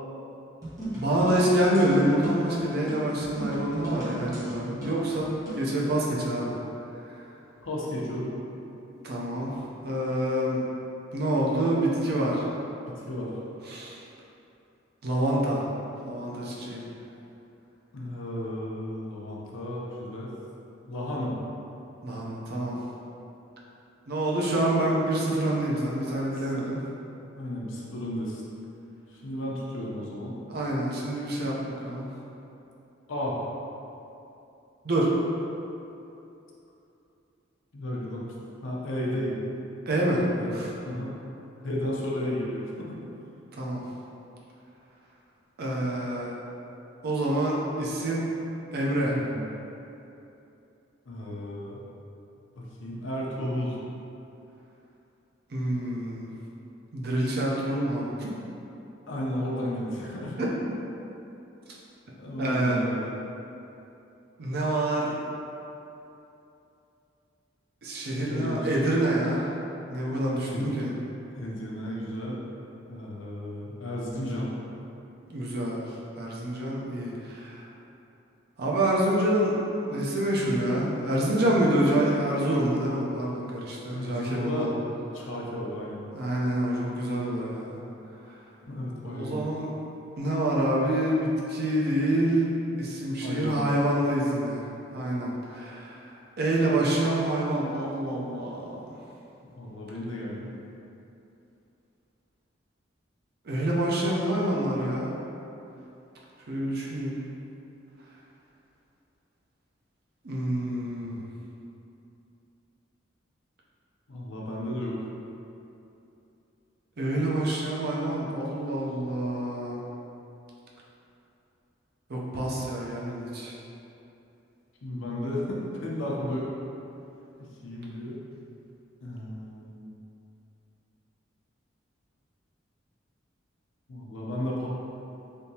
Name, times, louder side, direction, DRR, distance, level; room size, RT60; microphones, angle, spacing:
sound 1, 0.6-5.7, right 1 dB, 20° right, 0.9 m, -36 dB
voice 1, 0.9-6.6 7.1-7.2 8.9-9.5 9.8-10.6 11.1-12.5 13.7-14.0 15.0-15.7 16.0-16.8 22.0-22.8 24.1-26.8 30.5-32.1 34.8-35.1 39.9-40.2 40.5-40.7 43.5-43.8 45.6-46.3 47.0-48.2 48.7-49.2 55.5-56.3 56.9-58.3 60.4-60.5 62.4-62.8 64.4-65.2 67.8-69.5 69.9-70.9 75.3-75.9 76.2-77.6 78.6-84.7 86.1-87.8 89.1-89.7 90.2-96.0 96.4-99.0 103.4-105.1 106.5-107.2 110.2-111.2 117.0-119.8 122.1-123.5, right 1 dB, 55° right, -4 dB, 0.6 m, -27 dB
voice 2, 7.6-8.4 12.9-13.3 17.9-20.3 20.9-21.3 26.3-26.7 27.3-28.4 29.2-30.4 33.1-33.4 37.7-38.2 38.6-39.4 40.4-40.6 40.8-41.1 41.6-43.0 49.1-49.4 51.1-51.8 52.6-53.8 59.1-60.4 62.2-63.1 68.2-68.7 70.4-70.7 71.3-72.4 72.9-74.5 83.9-84.7 85.1-86.0 88.7-89.4 93.2-93.6 99.5-100.5 111.0-111.2 114.1-115.1 124.8-126.5 127.4-128.1 129.0-129.9 133.9-134.7, left 1 dB, 85° left, -4 dB, 0.6 m, -33 dB
3.5 x 2.7 x 2.8 m, 2.8 s
head